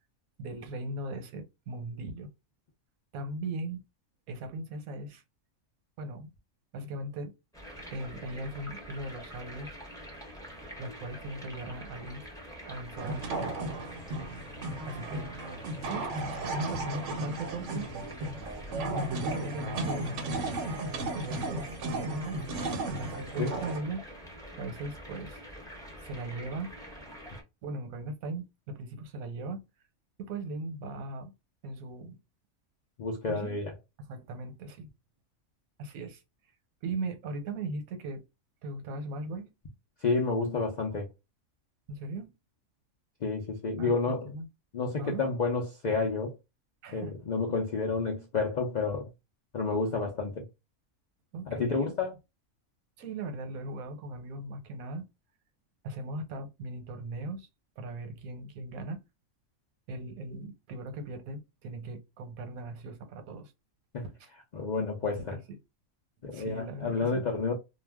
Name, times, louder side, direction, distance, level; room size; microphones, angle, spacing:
voice 1, 0.4-2.3 3.1-3.8 4.3-5.2 6.0-6.3 6.7-7.3 7.9-9.7 10.8-12.2 12.6-13.6 14.9-15.3 15.9-16.1 16.5-17.9 18.4-18.6 18.9-20.2 21.0-22.4 22.9-24.0 24.6-25.4 26.0-26.7 27.6-29.6 30.2-31.3 31.6-32.2 33.3-33.6 34.0-34.9 35.8-36.2 36.8-38.2 38.6-39.5 41.9-42.3 43.8-44.5 45.0-45.2 46.8-47.1 51.3-51.9 53.0-55.1 55.8-57.5 57.8-59.0 59.9-63.5 64.0-64.3 65.1-65.6 66.3-67.3, right 2 dB, 90° right, 1.1 m, -38 dB
sound 1, 7.5-27.4, equal, 5° left, 0.7 m, -46 dB
sound 2, 13.0-23.8, right 2 dB, 65° right, 0.9 m, -35 dB
voice 2, 33.0-33.7 40.0-41.1 43.2-44.3 44.7-46.4 46.9-49.1 49.5-50.5 51.5-52.1 63.9-64.0 64.5-65.4 66.2-67.5, left 4 dB, 70° left, 0.4 m, -30 dB
2.4 x 2.2 x 3.3 m
omnidirectional pair, 1.5 m